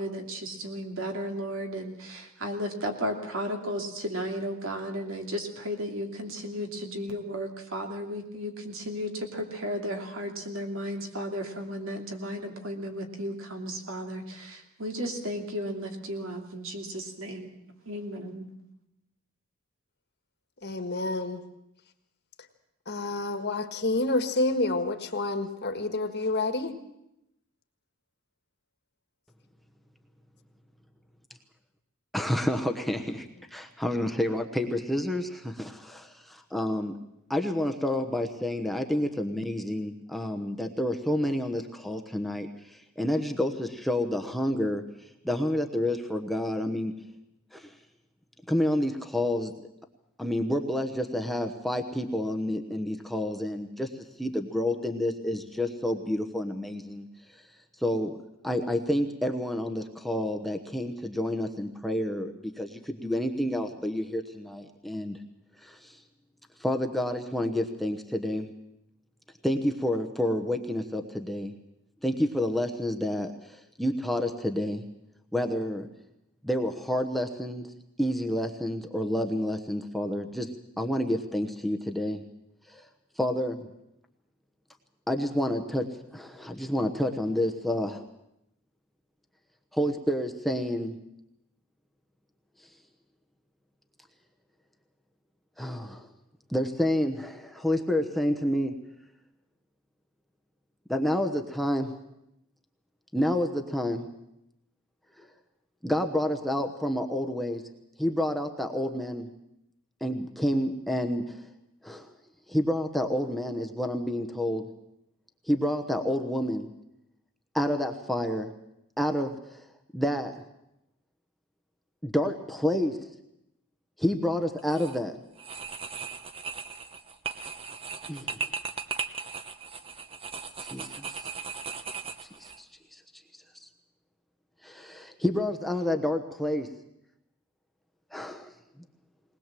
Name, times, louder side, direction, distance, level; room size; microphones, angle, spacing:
voice 1, 0.0-17.5 17.8-18.5, equal, 70° right, 2.9 m, -34 dB
voice 2, 20.6-21.4 22.9-26.7, left 2 dB, 50° left, 1.6 m, -28 dB
voice 3, 32.1-33.3 33.5-36.9 37.3-42.5 43.0-44.8 45.2-46.9 47.5-47.7 48.5-49.5 50.2-53.9 54.2-57.0 57.8-58.2 58.4-65.2 65.6-66.0 66.6-68.5 69.4-71.5 72.0-73.3 73.8-74.8 75.3-75.9 76.4-77.7 78.0-80.5 80.8-82.2 82.7-82.8 83.2-83.7 85.1-85.9 86.1-88.0 89.7-90.9 95.6-96.1 96.5-98.8 100.9-101.9 103.1-104.1 105.8-107.6 108.0-109.3 110.0-111.4 111.8-112.1 112.5-114.7 115.5-116.7 117.5-118.5 119.0-119.6 119.9-120.3 122.0-123.0 124.0-125.1 128.1-128.4 130.7-130.9 132.4-132.5 134.6-136.7 138.1-138.5, left 1 dB, ahead, 1.0 m, -29 dB
sound 1, 124.6-125.0 125.4-132.6, right 5 dB, 25° right, 1.0 m, -37 dB
20.5 x 20.0 x 7.6 m
head